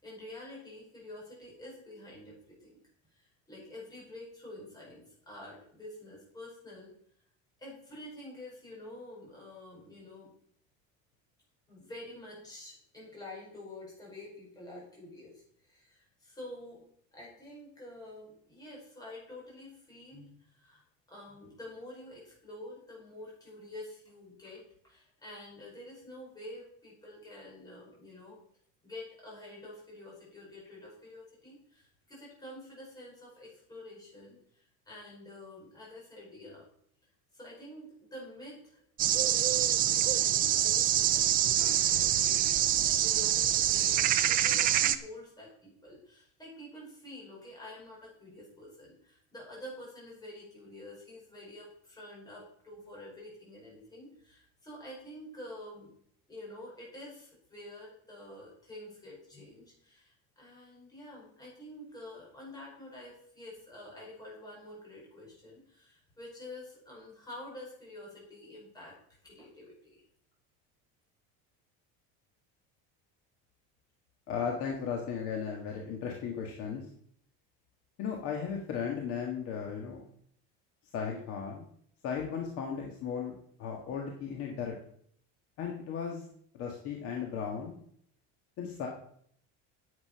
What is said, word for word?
In reality, curiosity is behind everything. Like every breakthrough in science, art, business, personal, everything is, you know, um, you know, very much inclined towards the way people are curious. So I think, uh, yes, so I totally feel um, the more you explore, the more curious you get, and uh, there is no way people can, um, you know, get ahead of curiosity or get rid of curiosity because it comes with a sense of exploration. And um, as I said, yeah, so I think the myth wherein people believe there is no curiosity curiosity free, it actually holds back people. Like people feel, okay, I am not a curious person. The other person is very curious. He's very upfront, up to for everything and anything. So I think um, you know it is where the things get changed. And yeah, I think uh, on that note, I yes, uh, I recalled one more great question, which is um, how does curiosity impact creativity? Uh, thanks for asking again a very interesting questions. You know, I have a friend named, uh, you know, Sahil Khan. Sahil once found a small uh, old key in a dirt, and it was rusty and brown. Then Sa-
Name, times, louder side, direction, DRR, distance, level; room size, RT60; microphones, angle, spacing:
voice 1, 0.0-2.8 3.1-6.9 7.6-10.3 11.7-20.8 21.1-28.4 28.8-36.7 37.3-38.8 39.1-55.9 56.3-70.0, left 1 dB, 10° left, -5 dB, 5.5 m, -48 dB
sound 1, 39.0-45.0, right 11 dB, 25° right, 0.4 m, -26 dB
voice 2, 74.3-76.8 78.0-80.0 80.9-81.6 82.0-84.8 85.6-86.2 86.5-87.8 88.6-88.9, left 7 dB, 45° left, 0 dB, 1.7 m, -36 dB
9.9 x 8.7 x 5.7 m, 0.65 s
cardioid pair, 180°, 33 cm